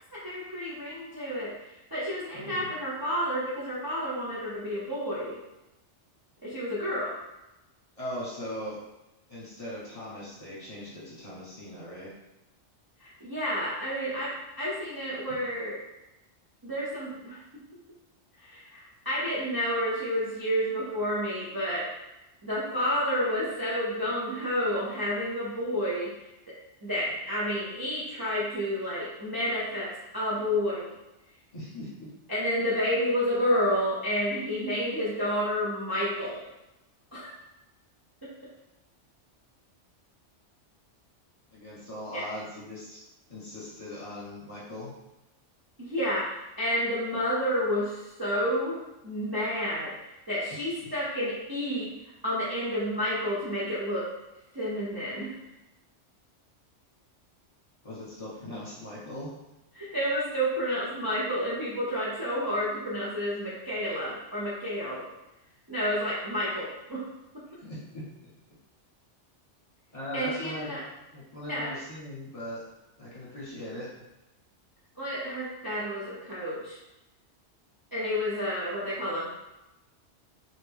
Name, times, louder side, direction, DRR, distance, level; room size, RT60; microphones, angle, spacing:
voice 1, 0.0-5.4 6.4-7.1 13.0-15.8 16.6-17.4 18.4-21.8 22.4-26.1 26.8-31.0 32.3-36.4 37.1-37.3 42.1-42.2 45.8-49.9 50.3-51.9 52.2-54.0 54.5-55.3 59.7-65.0 65.7-67.0 70.1-70.8 71.5-71.7 75.0-76.8 77.9-79.3, equal, 25° right, -9 dB, 0.6 m, -30 dB
voice 2, 2.3-2.7 8.0-8.8 9.3-12.1 31.5-32.1 41.5-43.0 43.3-44.9 50.5-50.6 57.8-59.3 67.6-68.3 69.9-70.8 71.1-72.6 73.0-73.9, left 1 dB, 30° left, -8 dB, 1.2 m, -39 dB
3.3 x 2.8 x 3.4 m, 0.96 s
omnidirectional pair, 1.2 m